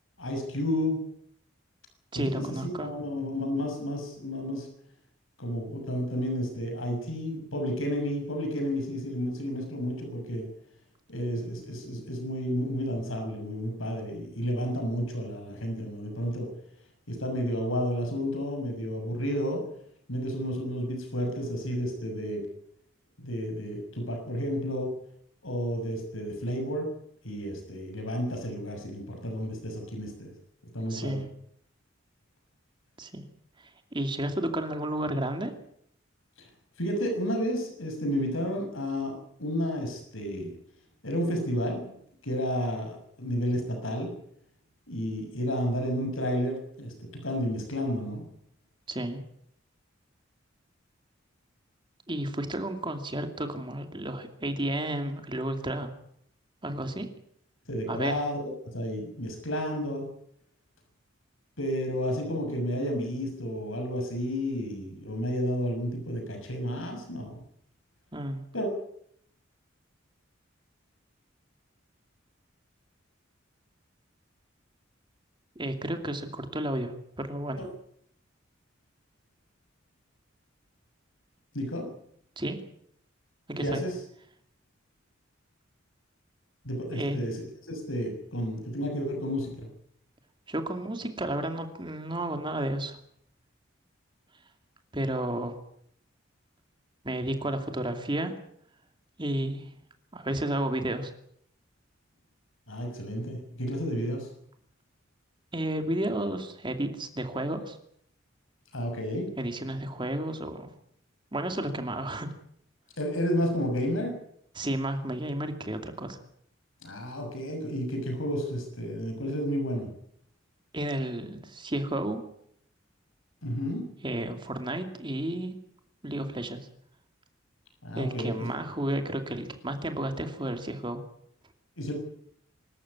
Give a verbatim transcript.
Ice Cube, Sí, lo cosas así, conozco. ¿no? No, ma- más, más, más, más como tam- también este, I T, Public Enemy. Public Enemy sí, sí, lo- sí lo mezclo mucho porque es, es, es, es- es muy, muy, muy danzable, muy, muy padre y levanta mucho a la, a la gente, ¿no? De pronto está medio aguado el asunto, medio aburrido, metes unos, unos beats fuertes así de, este, de, de, de Tupac, por ejemplo, o de, este, de Flavor y este, levantas el lugar sin importar dónde estés o quién estés. Está muy padre. Sí, sí. ¿Y llegaste a tocar en algún lugar grande? Fíjate, una vez este, me invitaron a una, este, era un festival que era a nivel estatal y era andar en un tráiler este, tocando y mezclando, ¿no? Sí. ¿Y fuiste a algún concierto como los A T M, el Ultra, algo así? Este, A ver, decorado, o sea, y mezclando, pero así como que me haya visto o algo así, o me haya dado algún tipo de caché más, no. ah, Pero eh, creo que se cortó el audio, pero bueno. dijo, ¿Sí? Hay que ¿qué saber. haces? De- este, Eh, es- este, con, que tenga que ver con música. yo con música, la verdad, no, no hago nada de eso. Pero me dedico a la fotografía y a veces hago videos. Ah, excelente. ¿Qué clase de videos? Eh, videos, edits de juegos, Ah, ok. ediciones de juegos o... Bueno, eso es lo que más hago. ¿E- ¿Eres más como gamer? Sí, más gamer que otra cosa. Ah, ok. ¿Y qué, qué juegos, este, en cuáles eres muy bueno? En el C S G O, Ujú. eh, Fortnite y League of Legends. Ah, ok. El que Es- más jugué, creo que el que más tiempo gasté fue el C S G O. ¿Y, so-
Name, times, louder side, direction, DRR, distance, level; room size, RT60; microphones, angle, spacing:
voice 1, 0.2-1.0 2.1-4.7 5.4-10.5 11.1-16.5 17.1-19.6 20.1-22.4 23.2-24.9 25.4-26.9 27.2-30.3 30.7-31.2 36.4-36.5 36.8-40.5 41.0-41.9 42.2-44.1 44.9-48.2 57.7-60.1 61.6-67.4 68.5-68.7 81.5-81.9 83.6-84.0 86.6-89.7 102.7-104.3 108.7-109.3 113.0-114.1 116.8-119.9 123.4-123.9 127.8-128.5 131.8-131.9, equal, 90° left, 3 dB, 6.4 m, -31 dB
voice 2, 2.1-2.9 30.9-31.2 33.0-33.2 33.6-35.5 48.9-49.2 52.1-55.9 56.6-57.1 57.9-58.2 68.1-68.4 75.6-77.7 82.4-82.6 83.5-83.8 86.9-87.2 90.5-93.0 94.9-95.6 97.0-98.3 99.2-99.7 100.1-101.1 105.5-107.8 109.4-110.7 111.3-112.3 114.5-116.2 120.7-122.2 124.0-125.5 126.0-126.6 127.9-131.0, right 1 dB, 25° right, 6 dB, 2.6 m, -32 dB
25.0 x 13.5 x 9.7 m, 0.69 s
head